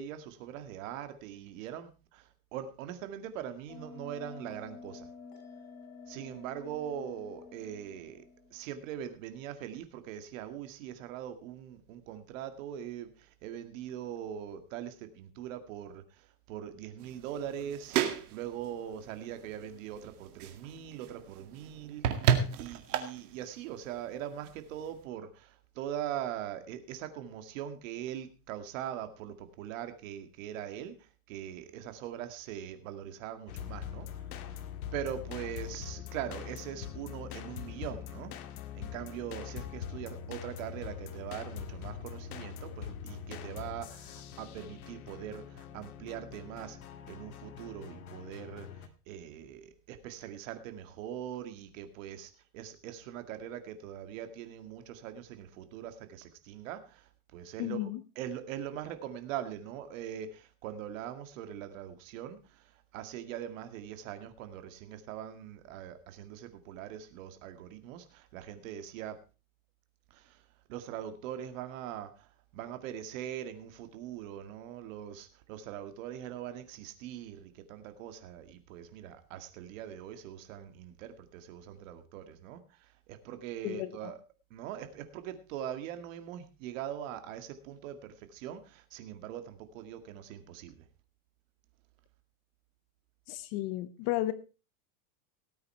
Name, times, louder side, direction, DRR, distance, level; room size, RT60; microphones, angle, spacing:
voice 1, 0.0-5.1 6.1-8.3 8.5-34.1 34.5-34.6 34.9-38.3 38.7-69.2 70.1-84.2 84.5-90.8, right 10 dB, 60° right, 9 dB, 2.1 m, -42 dB
Bell, 3.7-8.8, left 4 dB, 60° left, 4.4 m, -50 dB
sound 1, 17.0-25.0, right 8 dB, 75° right, 2.2 m, -34 dB
sound 2, 33.5-48.9, left 9 dB, 75° left, 1.9 m, -43 dB
voice 2, 57.6-58.0 83.6-83.9 93.3-94.3, left 16 dB, 35° left, 15 dB, 0.9 m, -33 dB
18.0 x 8.7 x 4.4 m, 0.32 s
supercardioid pair, 165°, 45 cm